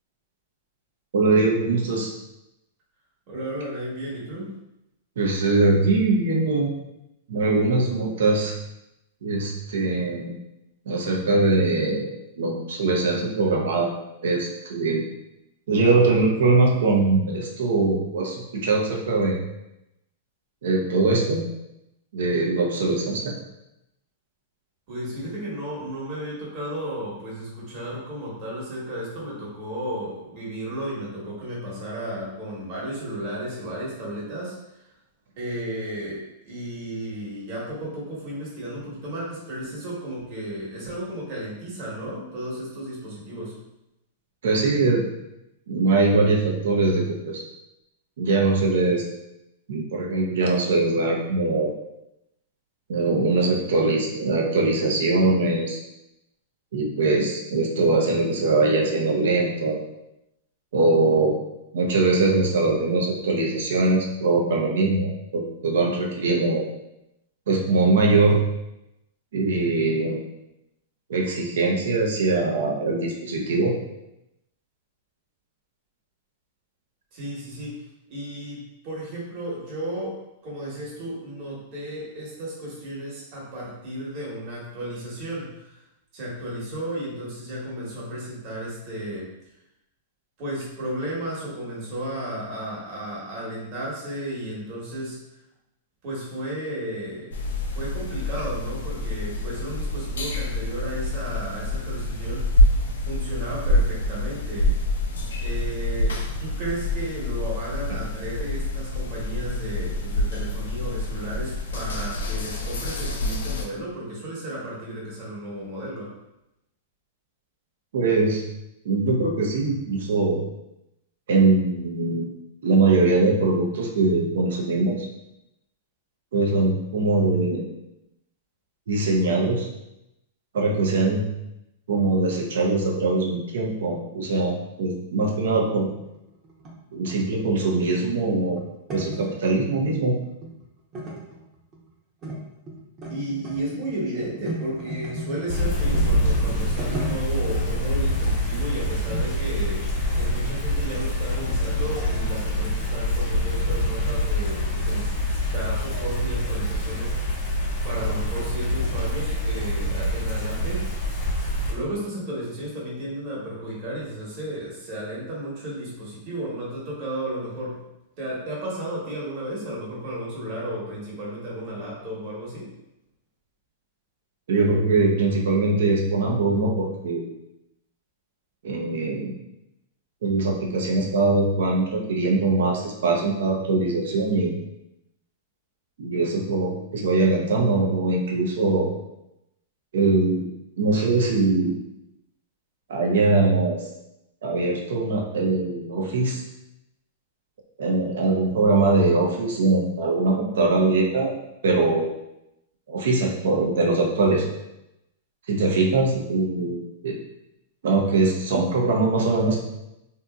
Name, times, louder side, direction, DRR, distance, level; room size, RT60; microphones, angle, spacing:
voice 1, 1.1-2.1 5.2-6.7 7.3-8.5 9.2-10.3 10.9-13.9 14.2-15.0 15.7-19.4 20.6-21.4 22.1-23.3 44.4-45.0 45.7-47.4 48.2-49.0 49.7-51.7 52.9-55.8 56.7-59.8 60.7-61.3 61.7-65.1 65.3-66.7 67.5-68.4 69.3-70.2 71.1-73.7 117.9-118.4 118.8-120.4 121.3-122.4 122.6-125.1 126.3-127.6 128.9-129.7 130.5-131.2 131.9-135.9 136.9-138.6 138.9-140.1 174.5-177.3 178.6-179.3 180.2-184.5 186.0-188.9 189.9-190.5 190.8-191.7 192.9-193.8 194.4-196.4 197.8-201.3 201.6-202.1 202.9-204.4 205.5-206.8 207.0-207.2 207.8-209.6, right 3 dB, 75° right, 0 dB, 0.6 m, -22 dB
voice 2, 3.3-4.6 24.9-34.9 35.4-43.5 77.1-77.8 78.1-85.8 86.1-89.3 90.4-95.2 96.0-102.7 103.0-104.7 105.4-116.1 143.1-149.9 150.2-157.2 157.8-160.9 161.7-167.8 168.2-172.7, right 1 dB, 45° right, -6 dB, 1.2 m, -33 dB
sound 1, 97.3-113.6, left 1 dB, 90° left, 0.5 m, -26 dB
sound 2, 135.8-139.8 140.1-140.7 140.9-141.9 142.2-142.4 142.7-146.1 146.5-147.6 148.2-148.4 149.1-150.3 150.8-150.9 151.5-152.2 153.0-153.2 153.5-153.6 153.9-154.0 154.4-154.5, right 2 dB, 30° right, 0.8 m, -36 dB
sound 3, 145.5-161.7, equal, 65° left, 1.0 m, -25 dB
2.7 x 2.6 x 2.3 m, 0.88 s
hypercardioid pair, 130°, 0 cm